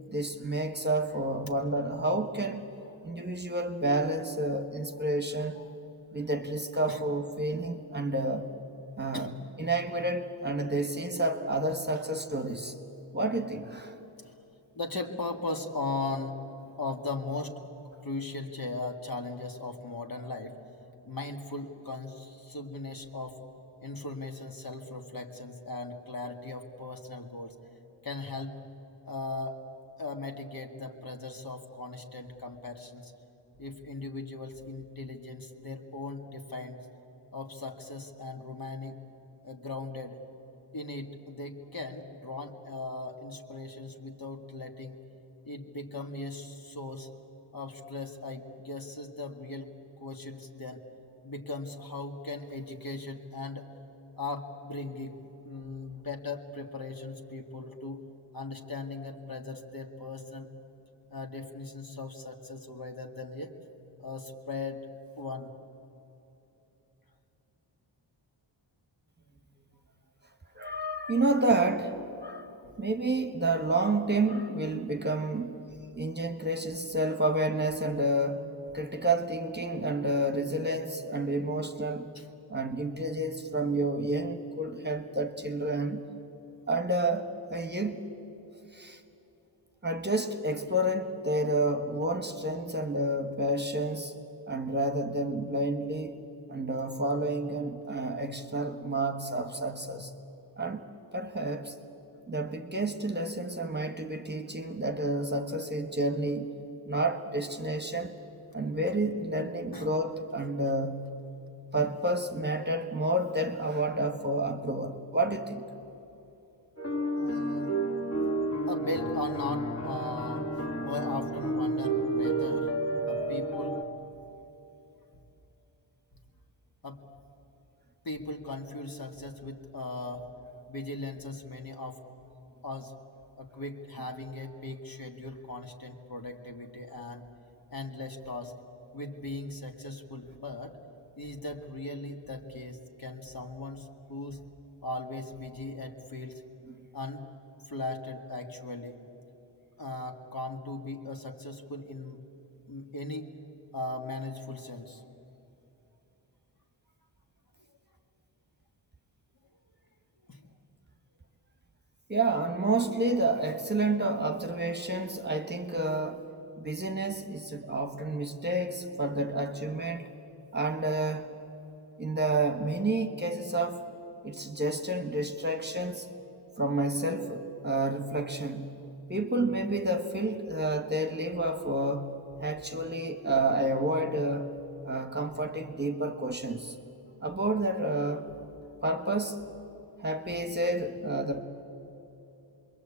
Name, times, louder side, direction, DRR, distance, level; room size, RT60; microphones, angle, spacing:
voice 1, 0.1-2.7 3.0-5.6 6.1-8.5 9.0-12.8 13.1-13.9 70.5-72.5 72.8-75.6 75.9-82.1 82.5-86.0 86.7-88.1 88.7-89.0 89.8-94.1 94.5-100.1 100.6-101.7 102.3-106.5 106.9-108.1 108.5-111.2 111.7-115.6 146.7-146.8 162.1-170.1 170.5-171.3 172.0-173.8 174.2-176.1 176.6-184.5 184.8-186.7 187.2-188.3 188.8-189.5 190.0-191.4, right 2 dB, 20° right, 7 dB, 1.4 m, -30 dB
voice 2, 14.8-16.4 16.8-17.7 18.0-20.6 21.0-23.4 23.8-27.5 28.0-28.6 29.0-29.6 30.0-33.1 33.6-36.8 37.3-39.0 39.4-40.2 40.7-45.0 45.4-47.1 47.5-49.7 50.0-50.8 51.2-53.7 54.2-55.2 55.4-58.0 58.3-60.5 61.1-63.5 64.0-64.9 65.2-65.5 82.1-82.3 109.7-109.9 117.2-117.7 118.7-120.5 120.8-122.7 123.1-123.8 126.8-127.0 128.0-130.3 130.7-132.0 132.6-132.9 133.4-137.3 137.7-138.5 138.9-140.8 141.2-144.4 144.8-146.4 146.9-147.3 147.7-149.0 149.8-152.2 152.7-153.3 153.7-155.0 160.3-160.5, left 2 dB, 45° left, 3 dB, 2.2 m, -38 dB
sound 1, 116.8-123.8, right 2 dB, 30° left, 2.6 m, -31 dB
27.5 x 22.0 x 8.5 m, 3.0 s
wide cardioid pair, 110°, 47 cm